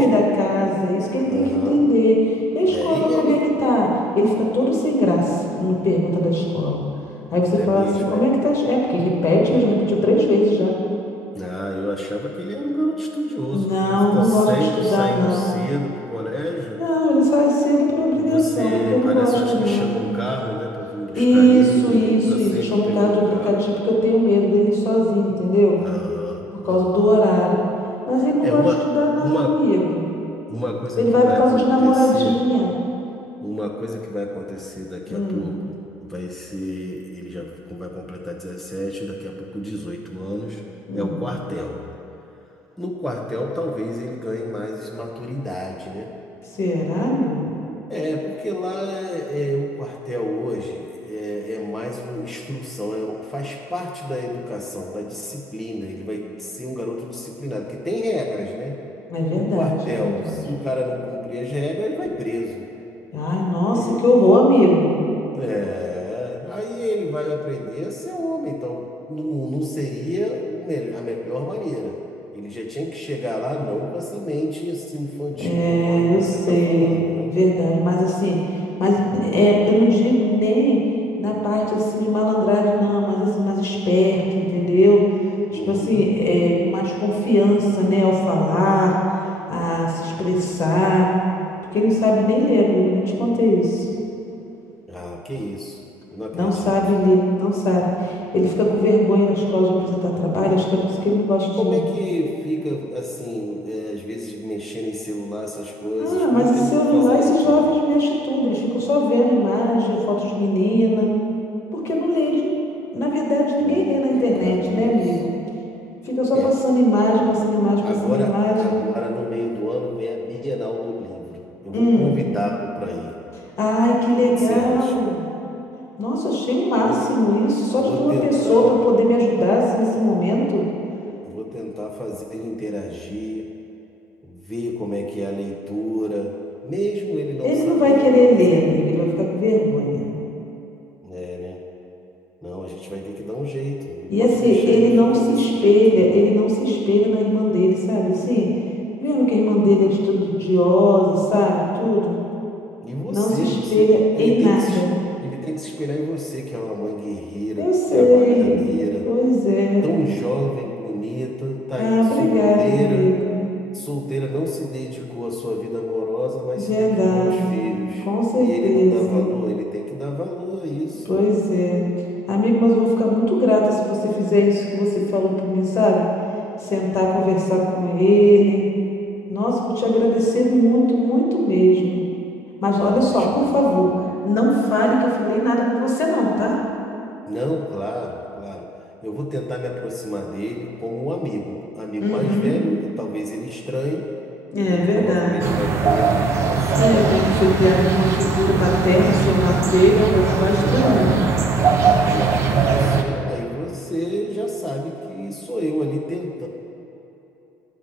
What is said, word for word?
da casa, é isso que ele tem que entender. E a escola, como ele está? Ele fica todo sem graça quando pergunta da escola. Aí você é fala assim, como é que tá? É, porque ele pede, mas repetiu três vezes já. Ah, eu achava que ele era um garoto estudioso. Não, não gosta de estudar, não. Cedo pro colégio. Não, ele sai cedo por obrigação. Você parece que me chama um carro, né? Isso, isso, isso. Chama um carro de aplicativo porque eu tenho medo dele sozinho, entendeu? Ah. Por causa do horário. Mas ele não é gosta de estudar nada comigo. Uma coisa ele vai por causa de namoradinha. Uma coisa que vai acontecer daqui a hum. pouco vai ser, ele já vai completar dezessete, daqui a pouco dezoito anos, hum. é o quartel. No quartel talvez ele ganhe mais maturidade, né? Será? É, porque lá é, é, o quartel hoje é, é mais uma instrução, é, faz parte da educação, da disciplina. Ele vai ser um garoto disciplinado, porque tem regras, né? É verdade. No quartel, é verdade. Se o cara não cumprir as regras, ele vai preso. Ai, nossa, que horror, amigo. É, aí ele vai aprender a ser homem, então não, não seria a melhor maneira. Ele já tinha que chegar lá não com essa mente assim infantil. É, eu sei, verdade, mas assim, mas é, eu não digo nem na parte assim de malandragem, não, mas assim, mais esperto, entendeu? Tipo assim, é, mais confiança, né, ao falar, a se expressar, porque ele não sabe nem ler, eu não te contei isso. Ah, que isso? Não, não sabe ler, não sabe. Ele fica com vergonha na escola de apresentar trabalho, acho que é por isso que ele não gosta de Como é que fica, assim, é, às vezes mexendo em celular, essas coisas? Ah, mas o celular, esses jovens mexem tudo, eles ficam só vendo imagem, fotos de menina, porque não lê. Na verdade, ninguém lê na internet, né, amigo? Fica só é. passando imagem, passando imagem, passando agora, imagem. Agora, no meio do ano, vem a Bienal do Livro. Eu vou hum. convidar para ir. Ai, que legal! Nossa, achei o máximo isso, só de uma tentar, pessoa para poder me ajudar assim, nesse momento. Vou tentar fazer ele interagir, ver como é que é a leitura, mesmo ele não Ele sabe. não vai querer ler, ele vai ficar com vergonha. É, né? Não, a gente vai ter que dar um jeito. E assim, ele não se espelha, ele não se espelha na irmã dele, sabe? Assim, mesmo que a irmã dele é estudiosa, sabe? Tudo. E você? Não se espelha em nada. Tem que se espelhar em você, que é uma mãe guerreira, eu sei, trabalhadeira, pois é. tão jovem, bonita, tá aí ah, solteira, solteira, não se dedicou à sua vida amorosa, mas se dedicou aos filhos. Com certeza. E ele não dá valor, ele tem que dar valor a isso. Pois é. Amigo, mas eu vou ficar muito grata se você fizer isso que você falou para mim, sabe? Sentar, conversar com ele. Nossa, vou te agradecer muito, muito mesmo. Mas olha só, por favor, não fale que eu falei nada com você não, tá? Não, claro, claro. Eu vou tentar me aproximar dele como um amigo. Um amigo uhum. mais velho, talvez ele estranhe. É verdade. É, tem que ser ter uma figura paterna, sorrateira, mas vai estranho. Aí você já sabe que sou eu ali tentando.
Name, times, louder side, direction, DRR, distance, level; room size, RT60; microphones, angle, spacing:
voice 1, 0.0-2.2 2.5-6.8 7.3-10.7 13.5-15.6 16.8-19.9 21.1-25.8 26.6-27.6 28.1-30.1 31.0-32.7 35.1-35.5 40.9-41.2 46.6-47.5 59.1-59.7 60.0-60.4 63.1-65.0 75.4-78.4 78.8-80.8 81.2-85.1 85.5-89.0 89.5-91.1 91.7-93.9 96.3-101.8 106.0-111.1 111.7-112.5 112.9-115.3 116.0-118.7 121.7-122.1 123.6-125.2 126.0-130.6 137.4-140.1 144.1-148.5 149.0-152.2 153.1-154.9 157.6-158.6 159.0-159.9 161.8-163.5 166.6-169.3 171.1-171.9 172.3-176.1 176.6-178.7 179.3-182.0 182.6-183.9 184.2-186.6 192.0-192.5 194.5-195.4 196.7-201.2, left 1 dB, 45° left, -1 dB, 1.5 m, -18 dB
voice 2, 1.3-1.8 2.6-3.4 7.5-8.3 9.5-9.7 11.3-16.8 18.2-23.6 25.8-27.1 28.4-28.8 29.2-29.6 30.5-32.4 33.4-40.6 40.9-41.8 42.8-46.1 47.9-58.8 59.3-62.7 63.7-64.3 65.3-72.0 72.3-77.3 85.5-86.1 94.9-95.8 96.1-96.7 101.4-107.7 113.6-115.2 116.3-116.5 117.8-123.1 124.2-125.0 126.8-127.0 127.8-128.7 131.2-133.5 134.2-136.4 136.6-138.8 141.0-141.6 142.4-146.2 152.8-153.9 154.1-154.8 155.2-159.1 159.8-163.1 163.7-168.1 168.4-171.2 182.8-183.6 187.3-188.7 189.0-194.1 194.7-197.0 200.4-201.1 201.6-206.5, left 1 dB, ahead, -1 dB, 0.6 m, -28 dB
sound 1, 195.4-203.0, right 5 dB, 50° right, 0.6 m, -20 dB
9.2 x 3.7 x 6.3 m, 2.8 s
cardioid pair, 110°, 6 cm